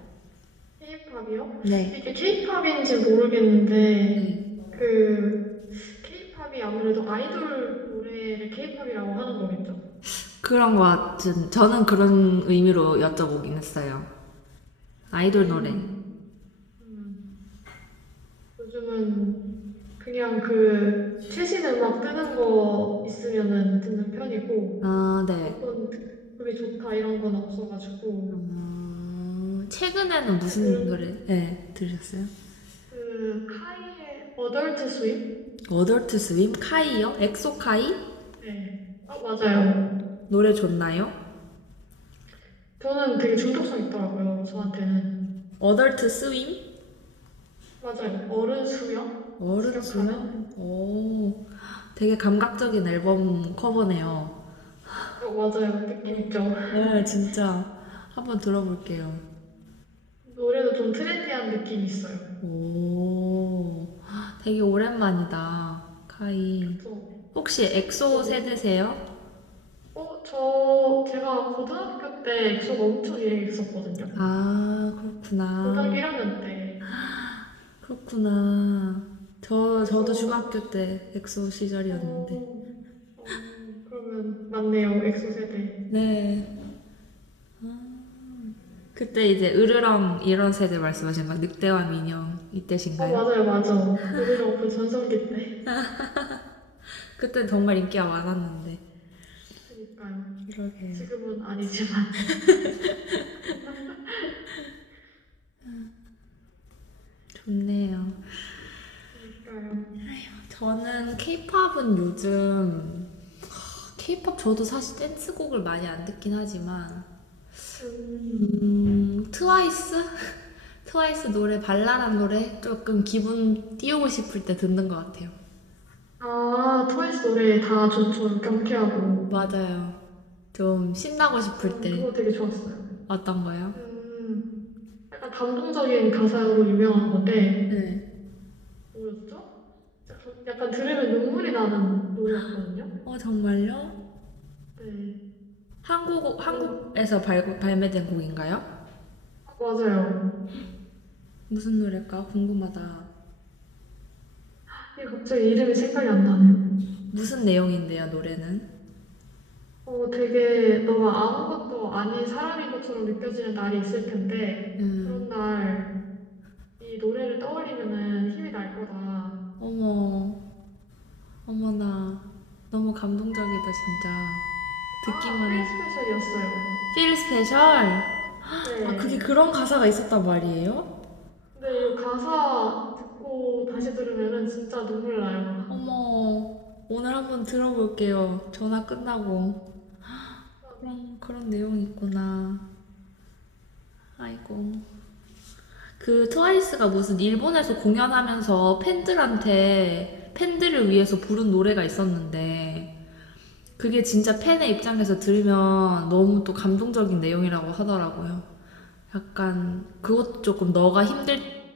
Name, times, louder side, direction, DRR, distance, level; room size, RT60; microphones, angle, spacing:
voice 1, 0.8-4.2 4.7-5.4 5.7-9.6 15.1-15.8 16.8-17.2 18.6-19.4 20.0-20.9 21.3-24.7 25.4-25.9 26.4-28.3 30.4-30.9 32.9-35.2 38.4-38.7 39.1-39.8 42.8-45.1 47.8-49.1 49.6-50.2 55.2-57.4 60.2-62.2 66.8-67.0 67.8-67.9 68.1-68.4 70.0-74.1 75.6-76.8 79.8-80.3 81.9-82.6 83.2-85.7 89.3-89.5 93.0-95.5 99.7-100.3 100.9-102.1 103.4-104.3 109.1-109.9 117.8-118.4 126.2-129.3 131.6-132.9 133.7-134.4 135.1-137.5 138.9-139.4 140.2-142.9 144.8-145.2 146.4-146.7 149.6-150.2 154.7-156.6 159.9-164.6 165.0-165.9 166.8-169.3 175.1-176.6 178.6-179.1 181.6-182.7 183.2-185.7 190.6-190.9, right 1 dB, 10° right, -1 dB, 4.8 m, -25 dB
voice 2, 1.6-1.9 4.2-4.3 4.7-4.8 10.0-14.1 15.1-15.8 17.7-17.8 24.8-25.6 28.3-32.8 35.6-38.0 39.1-39.2 40.3-41.1 44.6-44.7 45.6-46.6 47.6-47.7 49.4-54.3 54.8-55.3 56.0-56.4 56.7-59.2 62.4-65.8 66.1-66.8 67.4-69.0 74.1-76.0 76.8-77.5 77.9-79.0 79.4-82.4 83.3-83.4 85.9-86.8 87.6-88.5 89.0-93.2 94.0-94.4 95.7-96.4 96.8-98.8 99.2-99.7 100.5-101.1 102.1-103.9 104.2-104.8 105.6-105.9 107.5-109.3 110.1-113.1 113.4-117.0 117.5-117.8 118.4-125.3 129.3-129.9 130.5-132.0 133.1-133.7 137.7-138.0 142.3-142.5 143.1-143.9 145.8-148.6 150.5-150.7 151.5-153.1 157.1-158.6 164.8-165.3 169.6-170.4 171.5-172.2 172.7-174.4 175.0-175.8 176.9-178.1 178.4-180.9 181.7-181.9 183.8-183.9 185.7-186.5 186.9-189.5 190.0-190.4 190.8-192.6 194.2-194.8 195.4-200.1 200.4-202.9 203.2-203.5 203.8-208.4 208.7-211.4, left 3 dB, 70° left, 9 dB, 0.7 m, -24 dB
Wind instrument woodwind instrument, 173.3-178.4, left 8 dB, 40° left, 1.0 m, -31 dB
26.0 x 21.0 x 6.1 m, 1.3 s
head